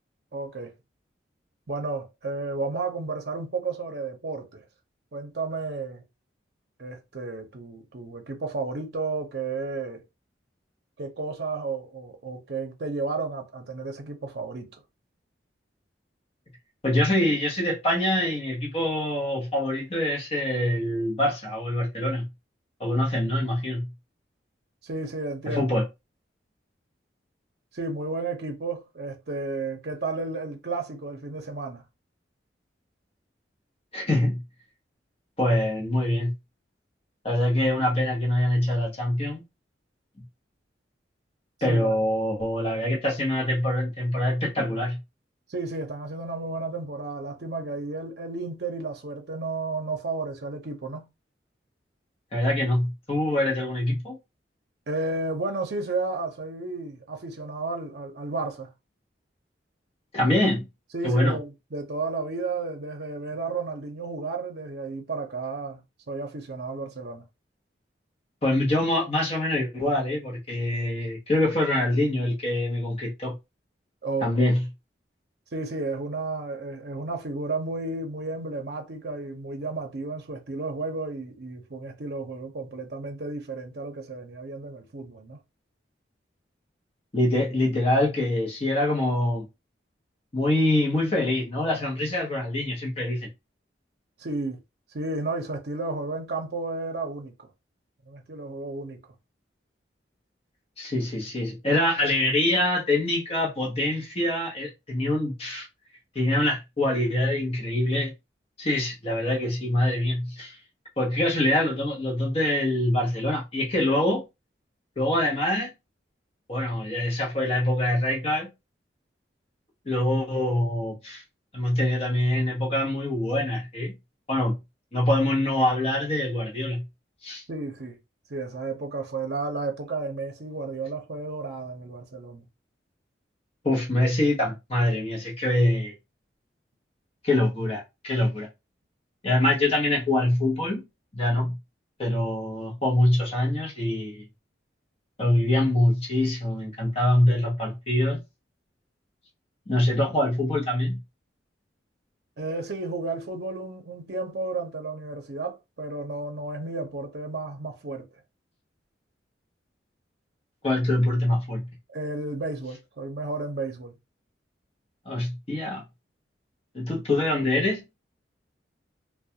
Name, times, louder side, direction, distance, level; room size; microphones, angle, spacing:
voice 1, 0.3-0.7 1.7-4.6 5.1-6.0 6.8-10.0 11.0-14.7 24.8-25.7 27.7-31.8 41.7-42.0 45.5-51.1 54.9-58.7 60.9-65.8 66.1-67.2 74.0-74.5 75.5-85.4 94.2-94.6 94.9-97.5 98.1-99.0 127.5-128.0 128.3-132.4 152.4-158.1 161.9-163.9, right 3 dB, 60° right, 0.6 m, -32 dB
voice 2, 16.8-22.2 22.8-23.9 25.5-25.8 33.9-34.4 35.4-36.3 37.2-39.4 41.6-45.0 52.3-54.2 60.1-60.7 61.0-61.3 68.4-73.3 74.2-74.6 87.1-89.5 90.3-93.3 100.8-105.7 106.1-108.1 108.6-110.6 111.0-114.2 115.0-115.7 116.5-118.5 119.9-121.2 121.5-123.9 124.3-124.5 124.9-126.8 127.2-127.4 133.6-135.9 137.2-138.5 139.2-140.8 141.1-141.6 142.0-144.2 145.2-148.2 149.7-151.0 160.6-161.7 165.1-165.8 166.7-167.8, left 1 dB, 35° left, 0.8 m, -24 dB
2.3 x 2.2 x 2.7 m
head